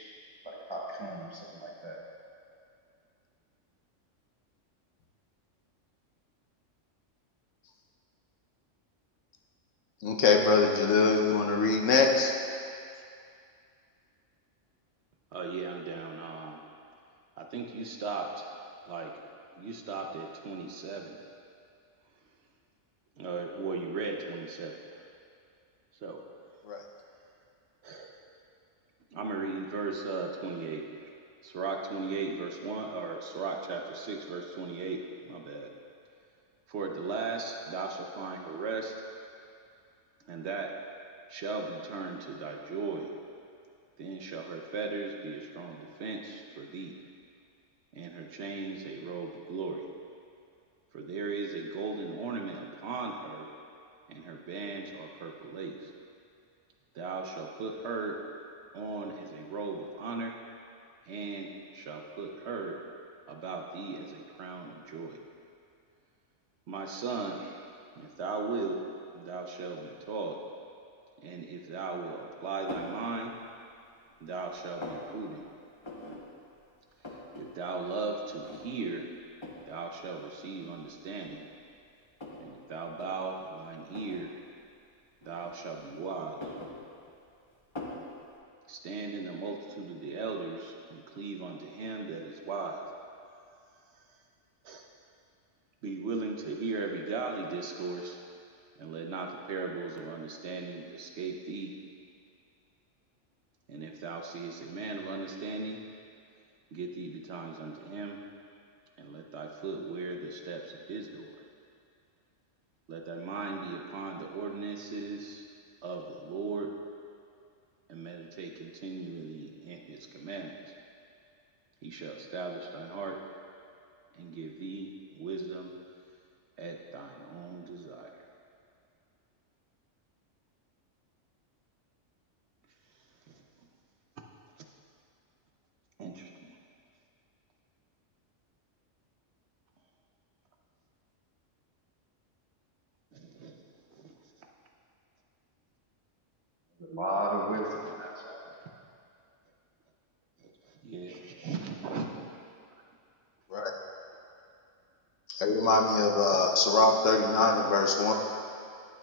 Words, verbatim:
like .com or something like that. Okay, Brother Jalil, you want to read next? Oh, uh, yeah, I'm down. Um, I think you stopped, like, you stopped at twenty-seven. Uh, well, you read twenty-seven. So, right. I'm going to read verse uh, twenty-eight. Sirach twenty-eight, verse one, or Sirach chapter six, verse twenty-eight. My bad. For at the last thou shalt find her rest, and that shall be turned to thy joy. Then shall her fetters be a strong defense for thee, and her chains a robe of glory. For there is a golden ornament upon her, and her bands are purple lace. Thou shalt put her on as a robe of honor, and shalt put her about thee as a crown of joy. My son, if thou wilt, thou shalt be taught, and if thou wilt apply thy mind, thou shalt be prudent. If thou love to hear, thou shalt receive understanding, and if thou bow thine ear, thou shalt be wise. Stand in the multitude of the elders, and cleave unto him that is wise. Be willing to hear every godly discourse, and let not the parables of understanding escape thee. And if thou seest a man of understanding, get thee betimes unto him, and let thy foot wear the steps of his door. Let thy mind be upon the ordinances of the Lord, and meditate continually in his commandments. He shall establish thy heart, and give thee wisdom at thine own desire. Interesting. A lot of wisdom in that song. Yeah. Right. It reminds me of uh, Sirach thirty-nine, verse one.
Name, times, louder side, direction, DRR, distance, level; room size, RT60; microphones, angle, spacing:
voice 1, 0.4-2.0 146.8-148.4, right 1 dB, 30° right, -4 dB, 0.6 m, -34 dB
voice 2, 10.0-12.3 26.7-26.8 153.5-153.7 155.3-158.1, left 4 dB, 75° left, 2 dB, 1.1 m, -24 dB
voice 3, 15.3-16.6 17.4-18.5 18.9-19.1 19.6-21.2 23.2-24.7 26.0-26.2 27.8-28.1 29.1-30.8 31.4-35.0 35.3-35.7 36.7-38.9 40.3-40.7 41.3-43.1 44.0-46.9 47.9-49.8 50.9-53.5 54.1-55.9 56.9-58.1 58.7-60.3 61.1-62.7 63.3-65.2 66.7-67.6 68.0-68.8 69.1-70.4 71.2-73.3 74.2-75.4 77.4-79.0 79.7-81.4 82.4-84.3 85.2-86.4 88.7-92.8 94.6-94.8 95.8-98.2 98.8-101.7 103.7-105.8 106.7-108.2 109.0-111.4 112.9-115.4 115.8-116.7 117.9-120.5 121.8-123.2 124.1-125.7 126.6-128.1 136.0-136.5 143.1-143.6 144.0-144.1 150.7-152.1, right 4 dB, 65° right, 2 dB, 0.9 m, -37 dB
sound 1, 72.7-73.0 73.5-74.2 74.5-75.1 75.8-76.2 76.5-76.6 76.8-77.5 77.8-77.9 78.4-78.9 79.4-79.7 80.5-80.6 81.1-82.5 82.9-83.1 83.9-84.3 85.2-85.9 86.2-87.3 87.8-88.1, left 2 dB, 25° left, 0.8 m, -42 dB
11.0 x 8.8 x 2.3 m, 2.4 s
omnidirectional pair, 1.3 m